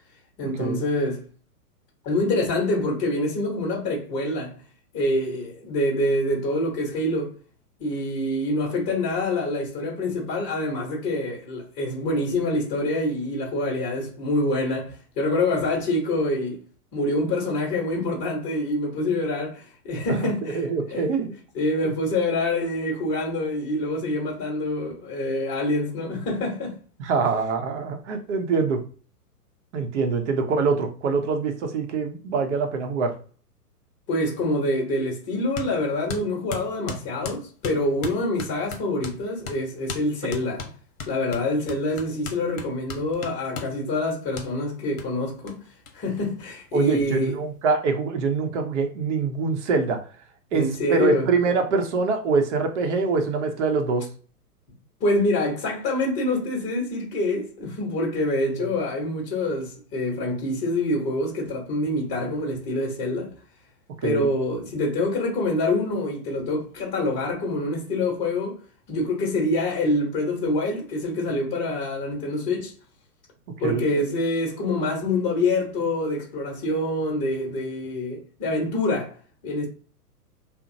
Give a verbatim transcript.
Ok. Entonces, es muy interesante porque viene siendo como una precuela eh, de, de, de todo lo que es Halo. Y, y no afecta en nada la, la historia principal, además de que la- es buenísima la historia y, y la jugabilidad es muy buena. Yo recuerdo cuando estaba chico y murió un personaje muy importante y me puse a llorar. Ok, ok. Sí, me puse a llorar eh, jugando y luego seguía matando eh, aliens, ¿no? Ah, entiendo, entiendo, entiendo. ¿Cuál otro? ¿Cuál otro has visto así que valga la pena jugar? Pues como de, del estilo, la verdad no, no he jugado demasiados, pero uno de mis sagas favoritas es, es el Zelda. La verdad, el Zelda ese sí se lo recomiendo a, a casi todas las personas que conozco. Oye, yo Y nunca he jug- yo nunca jugué ningún Zelda. en Es, pero ¿es serio, primera persona o es R P G o es una mezcla de los dos? pues mira, exactamente no te sé decir qué es, porque de hecho hay muchas eh, franquicias de videojuegos que tratan de imitar como el estilo de Zelda. Ok, Pero si te tengo que recomendar uno y te lo tengo que catalogar como en un estilo de juego, yo creo que sería el Breath of the Wild, que es el que salió para la Nintendo Switch, ok. porque ese es como más mundo abierto, de exploración, de, de, de aventura. Vienes-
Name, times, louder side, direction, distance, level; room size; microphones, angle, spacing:
voice 1, 0.4-1.2 2.0-4.6 4.9-7.3 7.8-16.6 16.9-21.2 21.5-26.8 34.1-40.6 41.1-45.6 45.9-47.3 50.5-51.3 55.0-63.3 64.0-68.6 68.9-72.7 73.6-79.2 79.4-79.7, left 1 dB, 25° left, 0.9 m, -26 dB
voice 2, 20.1-21.3 21.8-21.9 27.0-28.8 29.7-33.1 46.7-50.0 50.5-54.1 58.6-58.7 64.0-64.3 73.6-73.9, right 4 dB, 50° right, 0.7 m, -24 dB
sound 1, 35.6-35.7 36.1-39.2 39.5-39.6 39.9-40.1 40.3-43.8 44.4-44.5 45.0-45.1 45.5-45.6 45.9-46.0 46.2-46.9, left 3 dB, 55° left, 0.9 m, -35 dB
2.8 x 2.1 x 2.6 m
figure-of-eight pair, 115°, 47 cm